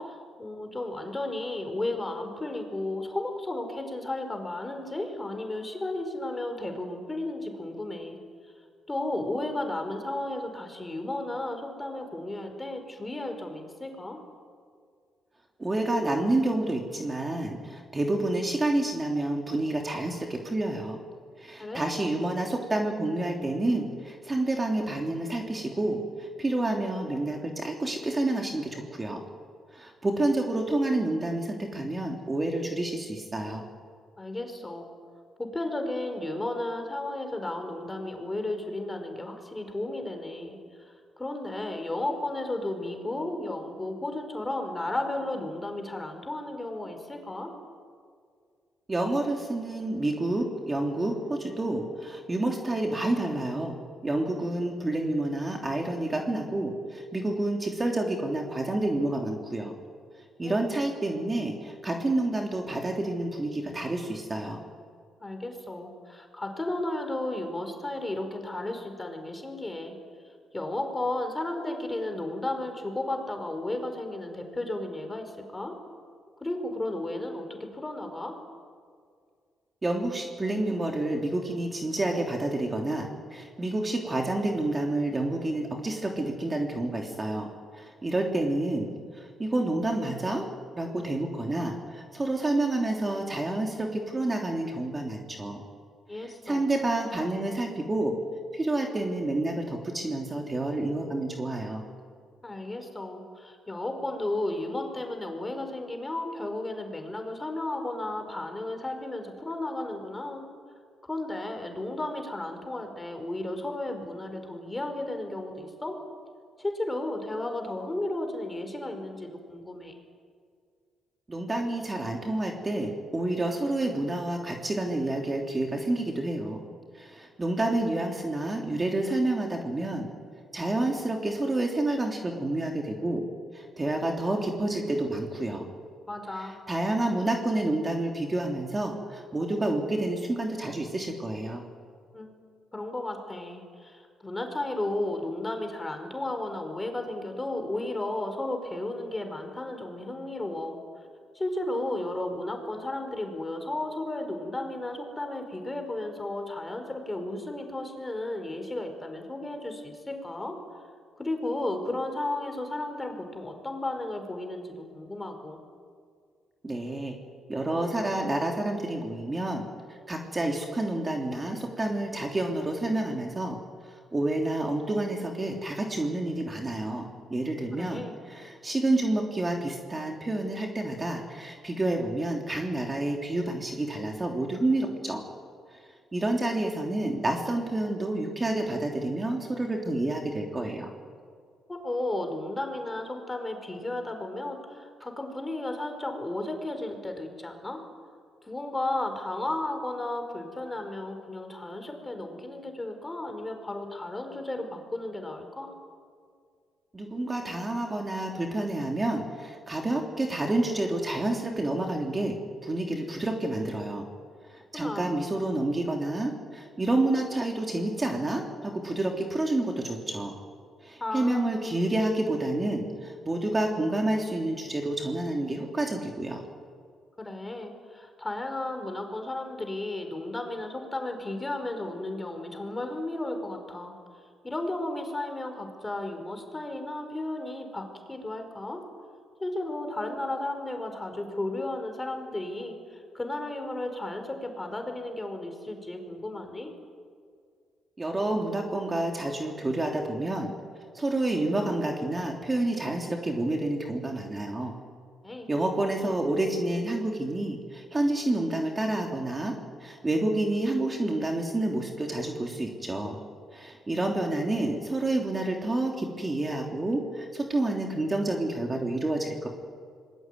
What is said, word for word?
어 좀 완전히 오해가 안 풀리고 서먹서먹해진 사례가 많은지 아니면 시간이 지나면 대부분 풀리는지 궁금해. 또 오해가 남은 상황에서 다시 유머나 속담을 공유할 때 주의할 점이 있을까? 오해가 남는 경우도 있지만 대부분은 시간이 지나면 분위기가 자연스럽게 풀려요. 그래? 다시 유머나 속담을 공유할 때는 상대방의 반응을 살피시고 필요하면 맥락을 짧고 쉽게 설명하시는 게 좋고요. 보편적으로 통하는 농담을 선택하면 오해를 줄이실 수 있어요. 알겠어. 보편적인 유머나 상황에서 나온 농담이 오해를 줄인다는 게 확실히 도움이 되네. 그런데 영어권에서도 미국, 영국, 호주처럼 나라별로 농담이 잘 안 통하는 경우가 있을까? 영어를 쓰는 미국, 영국, 호주도 유머 스타일이 많이 달라요. 영국은 블랙 유머나 아이러니가 흔하고 미국은 직설적이거나 과장된 유머가 많고요. 이런 네, 차이 때문에 같은 농담도 받아들이는 분위기가 다를 수 있어요. 알겠어. 같은 언어여도 유머 스타일이 이렇게 다를 수 있다는 게 신기해. 영어권 사람들끼리는 농담을 주고받다가 오해가 생기는 대표적인 예가 있을까? 그리고 그런 오해는 어떻게 풀어나가? 영국식 블랙 유머를 미국인이 진지하게 받아들이거나 미국식 과장된 농담을 영국인은 억지스럽게 느낀다는 경우가 있어요. 이럴 때는 "이거 농담 맞아?" 라고 대묻거나 서로 설명하면서 자연스럽게 풀어나가는 경우가 많죠. 이해했어. 상대방 반응을 살피고 필요할 때는 맥락을 덧붙이면서 대화를 이어가면 좋아요. 알겠어. 영어권도 유머 때문에 오해가 생기면 결국에는 맥락을 설명하거나 반응을 살피면서 풀어나가는구나. 그런데 농담이 잘 안 통할 때 오히려 서로의 문화를 더 이해하게 되는 경우도 있어? 실제로 대화가 더 흥미로워지는 예시가 있는지도 궁금해. 농담이 잘 안 통할 때 오히려 서로의 문화와 가치관을 이야기할 기회가 생기기도 해요. 농담의 뉘앙스나 유래를 설명하다 보면 자연스럽게 서로의 생활 방식을 공유하게 되고 대화가 더 깊어질 때도 많고요. 맞아. 다양한 문화권의 농담을 비교하면서 모두가 웃게 되는 순간도 자주 있으실 거예요. 음, 그런 것 같아. 문화 차이로 농담이 잘 안 통하거나 오해가 생겨도 오히려 서로 배우는 게 많다는 점이 흥미로워. 실제로 여러 문화권 사람들이 모여서 서로의 농담이나 속담을 비교해보면서 자연스럽게 웃음이 터지는 예시가 있다면 소개해 줄 수 있을까? 그리고 그런 상황에서 사람들은 보통 어떤 반응을 보이는지도 궁금하고. 네, 여러 사라, 나라 사람들이 모이면 각자 익숙한 농담이나 속담을 자기 언어로 설명하면서 오해나 엉뚱한 해석에 다 같이 웃는 일이 많아요. 예를 들면, 그래. 식은 죽 먹기와 비슷한 표현을 할 때마다 비교해보면 각 나라의 비유 방식이 달라서 모두 흥미롭죠. 이런 자리에서는 낯선 표현도 유쾌하게 받아들이며 서로를 더 이해하게 될 거예요. 서로 농담이나 속담을 비교하다 보면 가끔 분위기가 살짝 어색해질 때도 있지 않아? 누군가 당황하거나 불편하면 그냥 자연스럽게 넘기는 게 좋을까? 아니면 바로 다른 주제로 바꾸는 게 나을까? 누군가 당황하거나 불편해하면 가볍게 다른 주제로 자연스럽게 넘어가는 게 분위기를 부드럽게 만들어요. 잠깐 그렇구나. 미소로 넘기거나 "이런 문화 차이도 재밌지 않아?" 하고 부드럽게 풀어주는 것도 좋죠. 아, 해명을 길게 하기보다는 모두가 공감할 수 있는 주제로 전환하는 게 효과적이고요. 그래. 다양한 문화권 사람들이 농담이나 속담을 비교하면서 웃는 경험이 정말 흥미로울 것 같아. 이런 경험이 쌓이면 각자 유머 스타일이나 표현이 바뀌기도 할까? 실제로 다른 나라 사람들과 자주 교류하는 사람들이 그 나라 유머를 자연스럽게 받아들이는 경우도 있을지 궁금하네. 여러 문화권과 자주 교류하다 보면 서로의 유머 감각이나 표현이 자연스럽게 몸에 배는 경우가 많아요. 에이, 영어권에서 오래 지낸 한국인이 현지식 농담을 따라하거나 외국인이 한국식 농담을 쓰는 모습도 자주 볼 수 있죠. 이런 변화는 서로의 문화를 더 깊이 이해하고 소통하는 긍정적인 결과로 이루어질 겁니다.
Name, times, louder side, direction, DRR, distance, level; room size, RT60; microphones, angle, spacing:
voice 1, 0.0-8.2 8.9-14.2 21.6-21.9 34.2-34.9 35.4-47.5 60.4-60.7 65.2-70.0 70.5-75.7 76.4-78.4 96.1-96.7 102.4-110.4 111.1-116.0 116.6-119.9 136.1-136.6 142.1-142.3 142.7-150.8 151.3-160.5 161.2-165.6 177.7-178.2 191.7-197.8 198.4-205.7 214.7-215.1 221.0-221.5 227.2-234.0 234.4-238.8 239.4-246.7 255.2-255.5, left 2 dB, 15° left, 5 dB, 5.0 m, -34 dB
voice 2, 15.6-21.0 21.4-29.2 29.7-33.6 48.9-59.7 60.4-64.6 79.8-87.5 87.7-90.5 90.7-95.6 96.2-98.1 98.5-101.8 121.3-126.6 126.9-130.1 130.5-133.2 133.5-135.7 136.7-141.6 166.6-167.1 167.5-169.6 170.1-173.6 173.9-177.0 177.3-185.2 185.7-185.8 186.1-190.9 206.9-212.4 212.6-214.0 214.5-220.3 220.8-226.4 248.0-250.5 250.9-254.7 255.5-259.5 259.8-263.2 263.5-269.5, right 2 dB, 20° right, 2 dB, 3.3 m, -29 dB
25.5 x 21.0 x 9.5 m, 2.1 s
cardioid pair, 90°, 0 cm